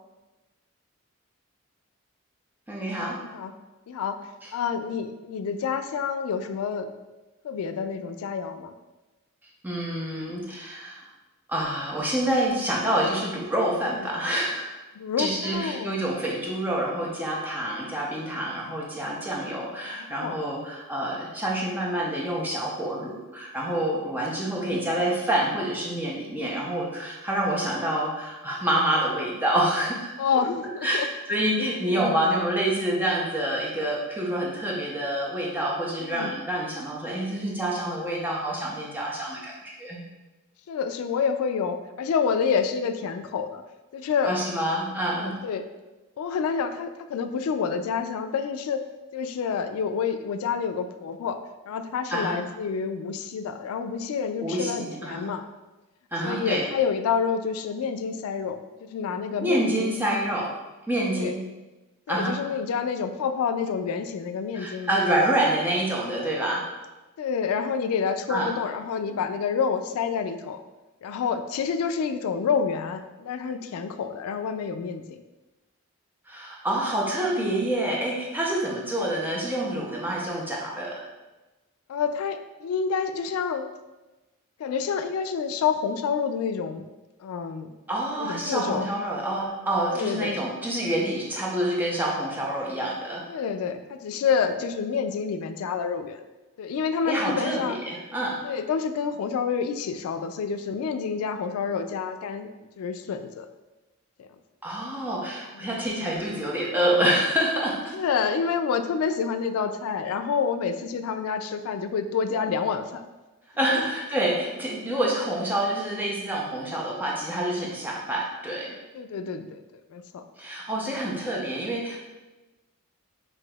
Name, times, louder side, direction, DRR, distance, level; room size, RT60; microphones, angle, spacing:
voice 1, 2.7-3.2 9.6-11.1 11.5-14.7 15.2-30.5 30.8-40.1 44.3-45.4 52.1-52.4 54.4-55.3 56.1-56.6 59.4-60.5 60.9-61.4 62.1-62.4 64.5-66.7 68.3-68.5 76.3-81.0 87.9-93.2 97.0-98.4 104.6-107.9 113.6-118.7 120.4-122.0, right 1 dB, 10° right, -3 dB, 0.6 m, -27 dB
voice 2, 3.2-3.5 3.9-4.2 4.5-6.9 7.4-8.7 14.0-14.1 14.9-16.0 19.8-20.4 24.4-24.7 30.2-31.1 31.8-32.3 36.0-36.3 40.7-43.6 43.9-44.3 45.1-45.6 46.2-48.8 49.1-51.4 51.7-55.4 56.2-58.6 58.9-60.0 61.2-61.3 62.1-64.9 67.2-70.6 71.0-75.2 77.3-77.7 81.9-83.7 84.6-86.8 87.2-87.7 88.2-88.9 89.9-90.4 93.3-96.2 96.6-97.8 98.4-102.5 102.8-103.5 104.2-104.3 105.5-105.8 107.9-113.0 113.7-113.8 118.9-119.6 119.9-120.2 120.9-121.0, left 6 dB, 85° left, 9 dB, 0.3 m, -28 dB
5.7 x 2.7 x 2.3 m, 1.1 s
head